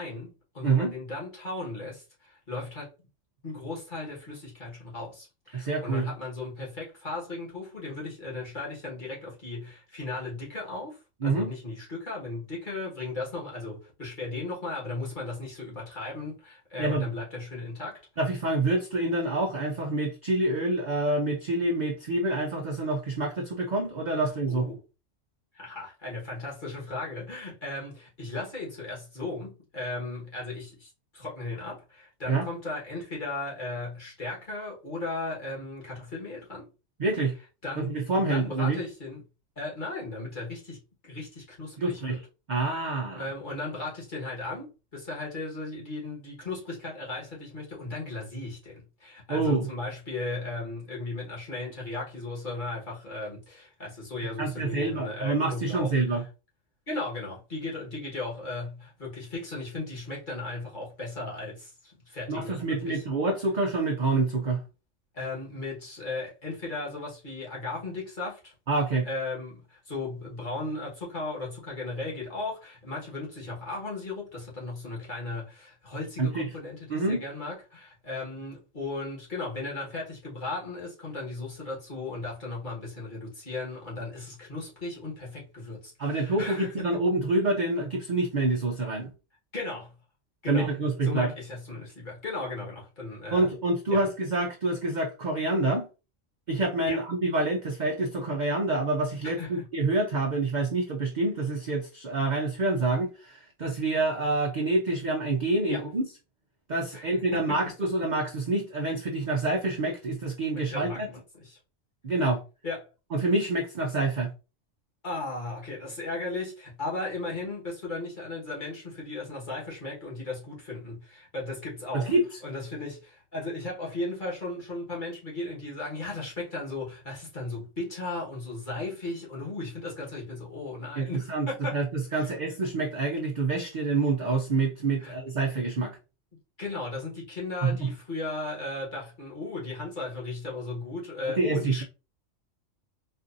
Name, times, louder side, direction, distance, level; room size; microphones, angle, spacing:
voice 1, 0.0-2.9 3.4-18.0 24.5-24.8 25.5-36.7 37.6-39.2 39.6-42.2 42.6-55.9 56.9-63.0 65.1-68.5 69.0-86.9 89.5-90.0 90.4-90.7 91.0-93.5 93.9-94.1 96.8-97.0 99.2-99.6 105.7-105.8 106.9-107.9 110.5-111.6 112.6-112.9 115.0-122.1 122.4-131.8 132.1-132.5 135.0-135.1 136.6-141.8, left 2 dB, 40° left, 1.5 m, -36 dB
voice 2, 0.6-0.9 5.5-6.1 11.2-11.5 16.8-17.1 18.2-24.7 32.3-32.5 37.0-37.3 37.8-38.8 41.8-43.2 49.3-49.7 54.4-56.2 62.3-64.6 68.7-69.1 76.2-76.5 76.9-77.2 86.0-89.1 90.5-91.3 93.3-95.9 96.5-106.0 106.7-111.1 112.0-112.4 113.1-114.3 121.9-122.2 131.0-131.5 131.7-136.0 137.6-137.9 141.4-141.8, right 2 dB, 50° right, 0.5 m, -27 dB
4.3 x 2.5 x 2.6 m
omnidirectional pair, 1.3 m